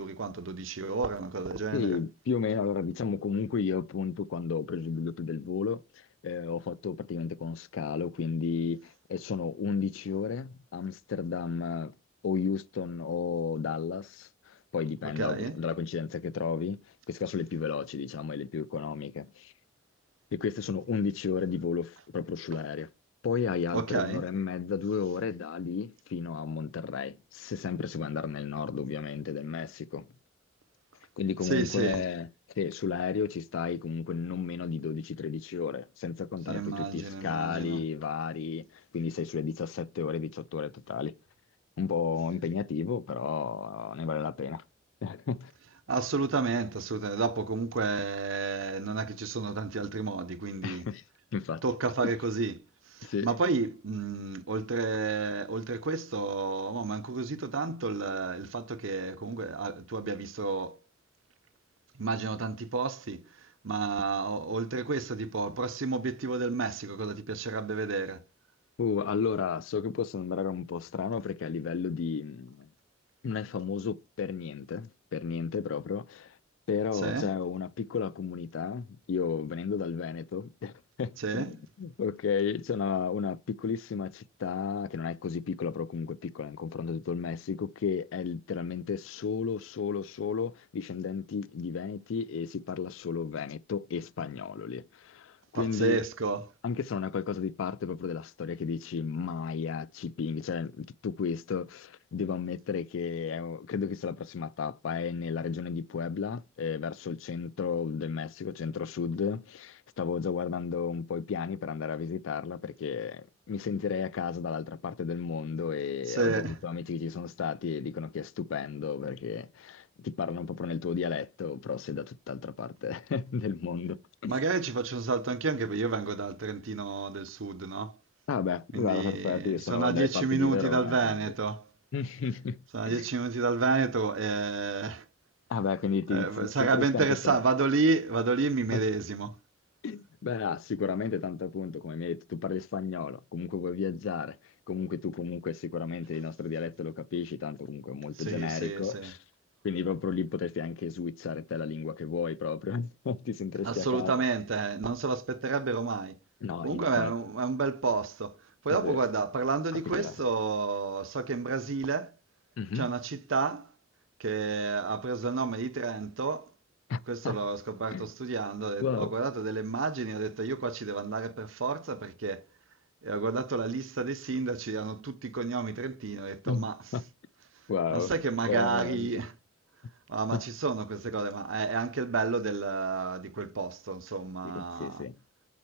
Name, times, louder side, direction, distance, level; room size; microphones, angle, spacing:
voice 1, 0.0-1.9 15.2-15.6 23.7-24.2 31.4-32.0 36.5-37.8 45.9-50.9 51.6-52.5 52.9-60.8 62.0-63.2 63.6-68.2 77.0-77.3 81.2-81.6 95.5-96.5 116.1-116.6 124.3-128.0 128.7-131.7 132.7-135.0 136.1-139.3 148.2-149.1 153.6-156.2 156.6-158.3 158.6-162.1 162.7-163.7 164.2-166.5 167.1-172.4 173.0-176.7 177.9-179.3 180.1-185.0, right 4 dB, 90° right, 0.8 m, -30 dB
voice 2, 1.7-11.9 12.2-16.8 17.1-19.5 20.3-22.9 23.2-30.1 31.2-32.3 32.6-41.1 41.8-44.6 45.0-45.5 50.6-51.0 51.3-51.6 53.0-53.4 68.8-72.7 73.2-76.3 76.7-80.7 81.0-96.0 96.6-124.4 128.3-131.2 131.9-133.1 135.5-137.4 138.7-138.8 139.8-144.4 144.7-149.2 149.6-154.1 156.4-157.1 158.7-159.0 159.7-160.1 162.6-162.9 166.9-167.4 167.9-168.1 168.8-169.2 176.5-176.6 176.9-177.0 177.7-178.1 178.5-179.1 180.3-180.4 184.6-185.1, left 6 dB, 85° left, 0.4 m, -33 dB
7.3 x 4.3 x 4.6 m
head